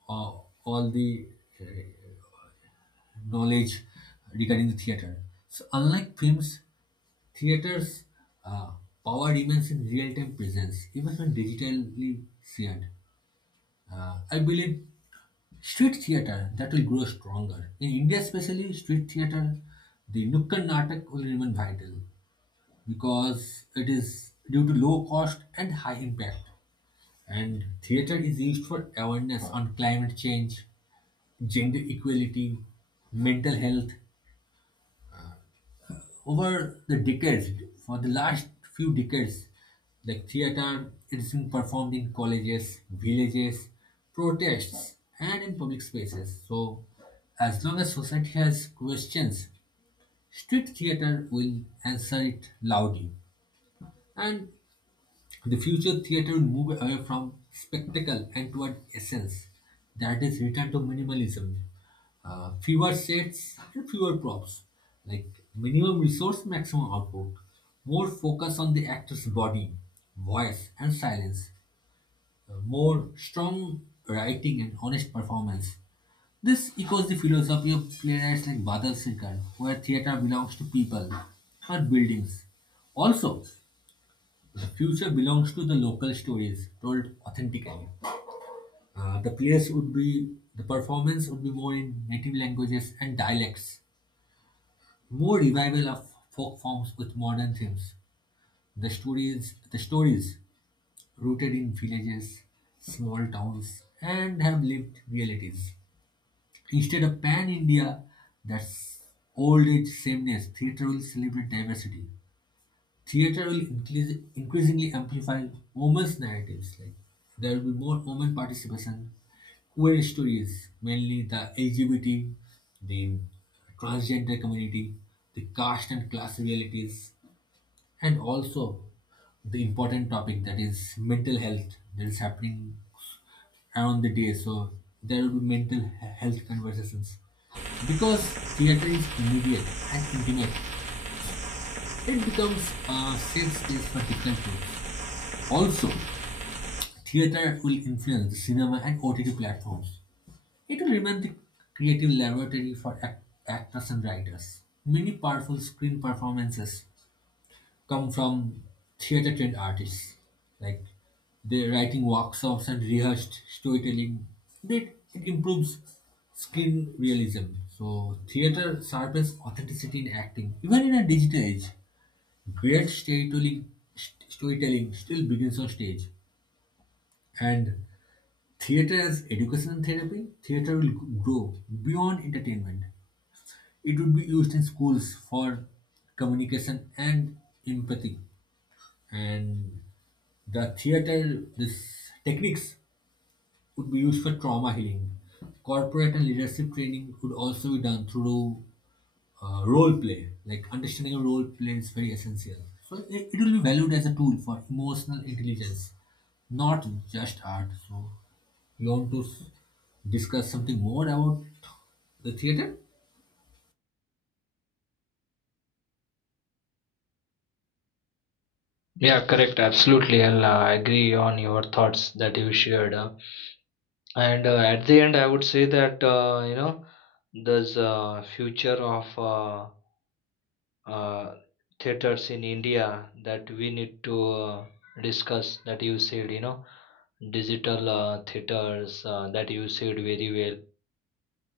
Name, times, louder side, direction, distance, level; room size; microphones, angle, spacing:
voice 1, 0.1-1.3 1.6-2.1 3.2-5.2 5.5-6.6 7.3-8.0 8.4-8.7 9.0-12.9 13.9-14.9 15.1-15.2 15.6-19.6 20.1-22.0 22.9-26.4 27.3-30.6 31.4-32.6 33.1-34.0 35.1-35.3 35.9-38.5 38.8-39.4 40.0-43.6 44.2-44.9 45.2-47.1 47.4-49.5 50.3-53.1 54.2-54.5 55.4-59.4 60.0-61.6 62.2-64.6 65.1-65.2 65.5-67.3 67.9-69.7 70.2-71.5 72.5-73.8 74.1-75.7 76.4-81.3 81.6-82.4 83.0-83.4 84.5-88.7 89.0-93.8 95.1-96.0 96.4-97.9 98.8-100.3 101.2-102.4 102.8-105.7 106.7-108.0 108.4-108.9 109.4-112.1 113.1-116.9 117.4-119.1 119.4-122.4 122.8-123.2 123.8-124.9 125.4-127.1 128.0-128.8 129.4-131.7 131.9-132.7 133.0-133.4 133.7-134.7 135.0-137.1 137.5-140.6 141.2-141.4 142.0-144.8 145.5-146.0 146.8-149.9 150.7-151.4 151.8-153.1 153.5-154.5 154.9-156.8 157.5-157.6 157.9-158.6 159.0-160.1 160.6-160.8 161.4-164.2 164.6-165.8 166.4-171.7 172.5-173.7 174.0-174.1 174.4-176.1 177.3-177.8 178.6-182.9 183.5-185.6 186.2-187.4 187.7-188.2 189.1-189.8 190.5-192.7 193.8-195.1 195.4-198.6 199.4-202.6 202.9-205.9 206.5-208.1 208.8-209.5 210.0-211.7 212.2-212.7, left 3 dB, 15° left, 0.8 m, -28 dB
sound 1, 137.5-146.8, right 2 dB, 25° right, 0.9 m, -35 dB
voice 2, 219.0-223.5 224.1-227.0 227.3-229.7 230.9-231.4 231.8-234.7 234.9-236.9 237.2-240.5, left 9 dB, 70° left, 0.7 m, -24 dB
2.9 x 2.9 x 3.6 m
hypercardioid pair, 60°, 31 cm